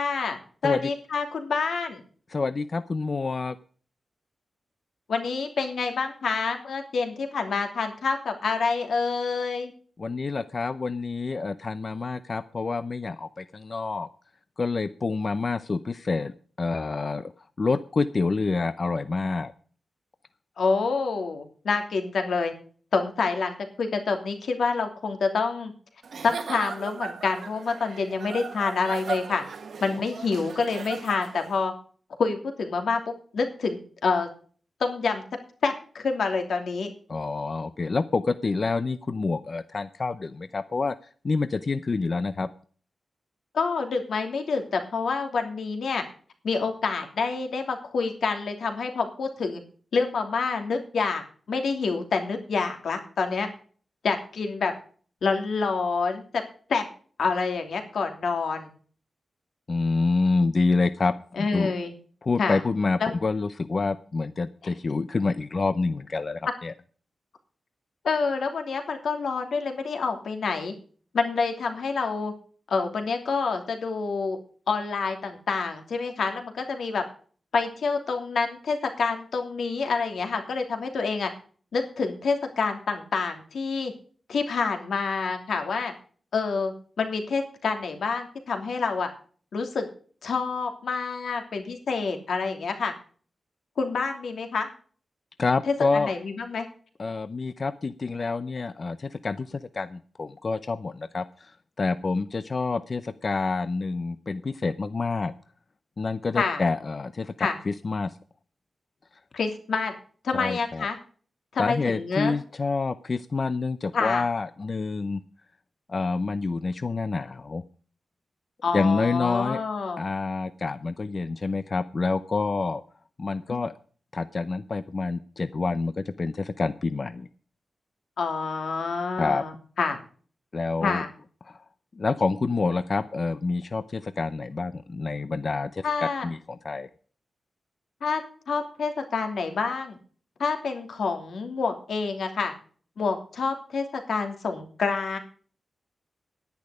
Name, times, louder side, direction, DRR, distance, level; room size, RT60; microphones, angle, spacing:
voice 1, 0.0-2.0 5.1-9.7 20.6-22.5 22.9-25.7 26.2-29.4 29.8-31.7 32.2-34.3 34.8-35.2 35.6-36.9 43.5-46.1 46.4-49.6 49.9-51.2 51.5-53.5 54.0-54.7 55.2-56.4 56.7-56.9 57.2-58.7 61.4-61.9 62.4-62.6 63.0-63.1 64.6-64.7 68.0-70.7 71.1-72.3 72.7-74.4 74.7-77.0 77.5-81.3 81.7-83.9 84.3-85.9 86.3-89.1 89.5-89.9 90.2-92.9 93.8-94.7 95.7-96.7 106.3-106.6 107.4-107.6 109.3-109.9 110.2-111.0 111.5-112.3 113.9-114.2 118.6-120.0 128.2-130.0 130.8-131.1 135.8-136.3 138.0-138.2 138.5-140.0 140.4-142.5 143.0-145.2, left 4 dB, 90° left, 4 dB, 2.8 m, -27 dB
voice 2, 2.3-3.6 10.0-14.1 14.6-17.3 17.6-19.5 37.1-41.0 41.2-42.5 59.7-61.7 62.2-66.7 95.4-96.1 97.0-105.3 106.0-108.1 110.3-110.9 111.6-115.2 115.9-117.6 118.7-119.6 120.0-122.8 123.2-123.7 124.1-127.3 129.2-129.4 130.5-131.0 131.5-131.6 131.9-136.9, left 3 dB, 45° left, 13 dB, 0.6 m, -27 dB
Giggle / Chuckle chortle, 26.0-31.5, right 5 dB, 75° right, 1.5 m, -37 dB
11.0 x 10.5 x 4.9 m, 0.42 s
wide cardioid pair, 110°, 0 cm